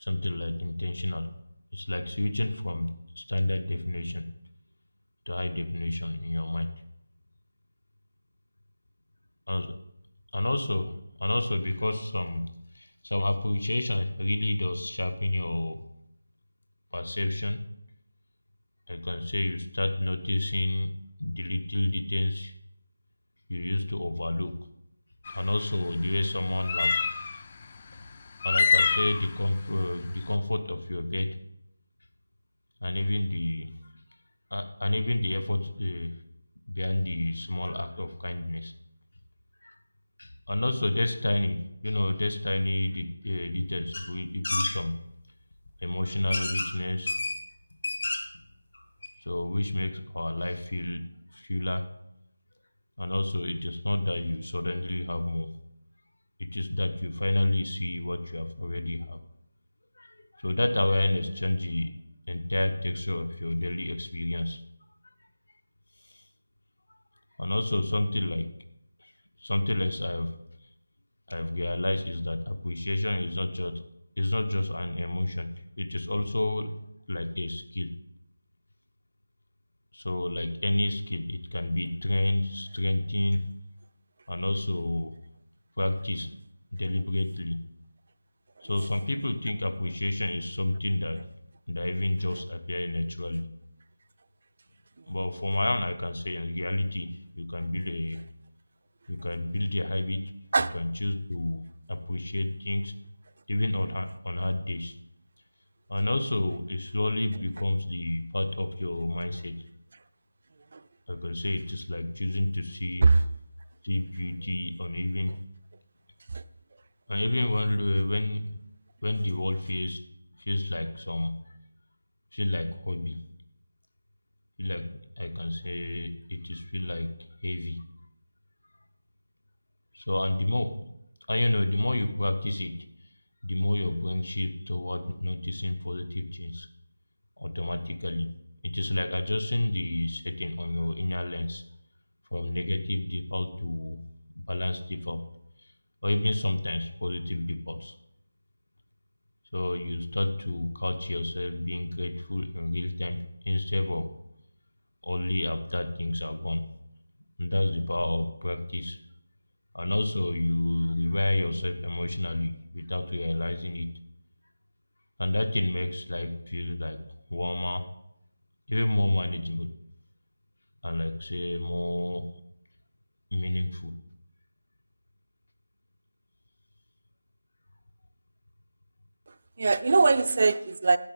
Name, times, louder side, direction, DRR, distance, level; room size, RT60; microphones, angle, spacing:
voice 1, 0.0-1.3 1.7-4.3 5.3-6.7 9.5-9.8 10.3-15.8 16.9-17.7 18.9-22.5 23.5-24.6 25.3-27.0 27.9-28.0 28.4-31.4 32.8-34.0 34.5-36.1 36.7-38.7 39.6-39.8 40.2-45.0 45.8-47.1 49.2-51.9 53.0-55.6 56.4-59.2 60.0-61.9 62.3-64.6 66.1-66.2 67.4-68.5 69.0-69.1 69.4-70.4 71.3-73.9 74.2-76.7 77.1-77.9 79.9-83.5 84.3-85.2 85.8-86.3 86.7-87.6 88.6-91.2 91.7-93.5 95.1-98.2 99.1-100.3 100.7-102.9 103.5-105.0 105.9-109.6 111.1-113.1 113.8-115.4 117.1-118.6 119.0-120.0 120.5-121.4 122.3-123.2 124.6-127.1 127.4-127.8 129.9-130.9 131.3-132.9 133.4-136.7 137.4-138.3 138.6-141.6 142.3-144.0 144.3-145.2 146.0-147.9 149.5-154.1 155.0-156.7 157.4-159.0 159.7-163.9 165.2-167.0 167.3-167.9 168.7-169.7 170.8-172.3 173.3-174.0, left 1 dB, 75° left, 9 dB, 1.1 m, -30 dB
sound 1, 25.3-25.4 26.6-27.4 28.4-29.3, left 5 dB, 25° left, 0.3 m, -25 dB
sound 2, 43.9-44.0 44.4-44.7 45.7-45.8 46.3-46.7 47.1-47.4 47.7-48.4 48.7-48.8 49.0-49.1, left 2 dB, 60° left, 1.9 m, -30 dB
voice 2, 88.6-88.9 95.0-95.1 100.5-100.7 110.7-110.8 113.0-113.2 116.3-116.4 179.3-181.0, right 3 dB, 40° right, 13 dB, 0.4 m, -23 dB
10.5 x 6.5 x 5.4 m, 0.79 s
figure-of-eight pair, 175°, 0 cm